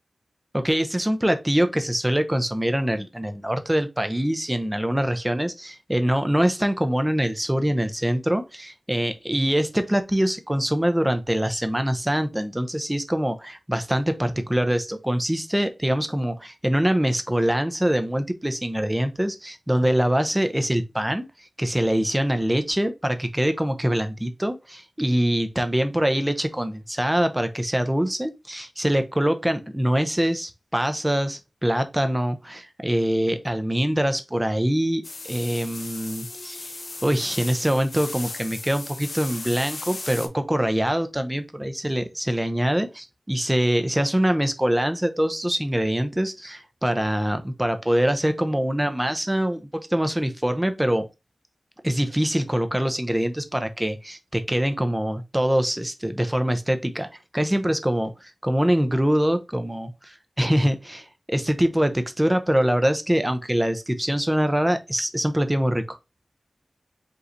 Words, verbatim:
Ok, este es un platillo que se suele consumir en el, en el norte del país y en algunas regiones. Eh, no, no es tan común en el sur y en el centro. Eh, y este platillo se consume durante la Semana Santa. Entonces sí es como bastante particular de esto. Consiste, digamos, como en una mezcolanza de múltiples ingredientes donde la base es el pan que se le adiciona leche para que quede como que blandito y también por ahí leche condensada para que sea dulce. Se le colocan nueces, pasas, plátano, eh, almendras por ahí. em, Uy, en este momento como que me queda un poquito en blanco, pero coco rallado también por ahí se le, se le añade y se, se hace una mezcolanza de todos estos ingredientes para, para poder hacer como una masa un poquito más uniforme, pero es difícil colocar los ingredientes para que te queden como todos este, de forma estética. Casi siempre es como, como un engrudo, como este tipo de textura, pero la verdad es que aunque la descripción suena rara, es, es un platillo muy rico.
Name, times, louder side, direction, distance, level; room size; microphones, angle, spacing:
voice 1, 0.5-21.2 21.6-36.7 37.0-51.0 51.8-57.1 57.3-61.0 61.3-66.0, equal, 10° right, 0.6 m, -24 dB
sound 1, 35.0-40.3, left 2 dB, 50° left, 0.6 m, -36 dB
5.2 x 3.1 x 2.6 m
wide cardioid pair, 85°, 0 cm